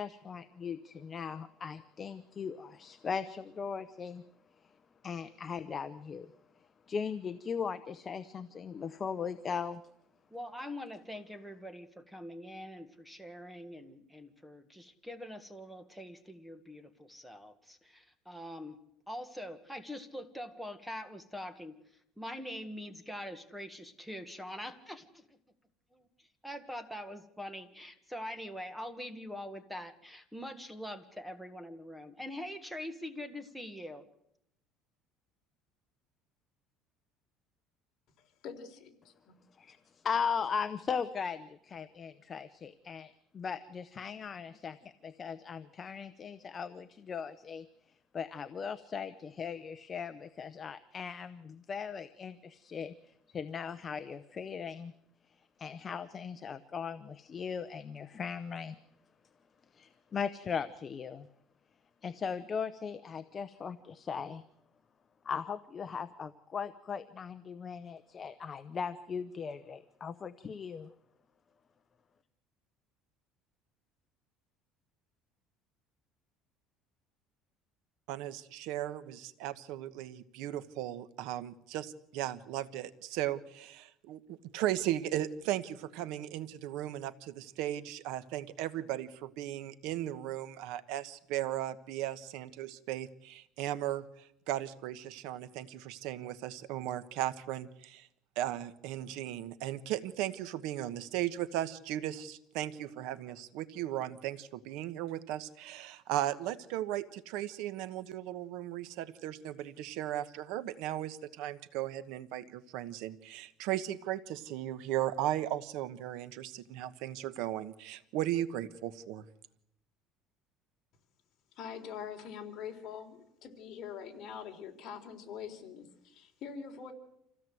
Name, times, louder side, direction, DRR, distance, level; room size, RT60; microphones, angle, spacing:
voice 1, 0.0-4.2 5.0-6.3 6.9-9.8 39.6-47.7 48.1-54.9 55.6-58.8 59.7-61.3 62.0-64.4 65.2-70.9, left 6 dB, 25° left, 12 dB, 0.8 m, -38 dB
voice 2, 10.3-18.8 19.1-21.8 22.2-25.4 25.9-34.0, left 1 dB, ahead, 9 dB, 1.6 m, -44 dB
voice 3, 38.2-39.1 121.5-126.9, left 7 dB, 45° left, 3 dB, 3.7 m, -44 dB
voice 4, 78.1-98.1 98.4-119.2, right 13 dB, 70° right, 14 dB, 1.2 m, -36 dB
27.0 x 16.5 x 7.9 m, 0.78 s
cardioid pair, 165°, 0 cm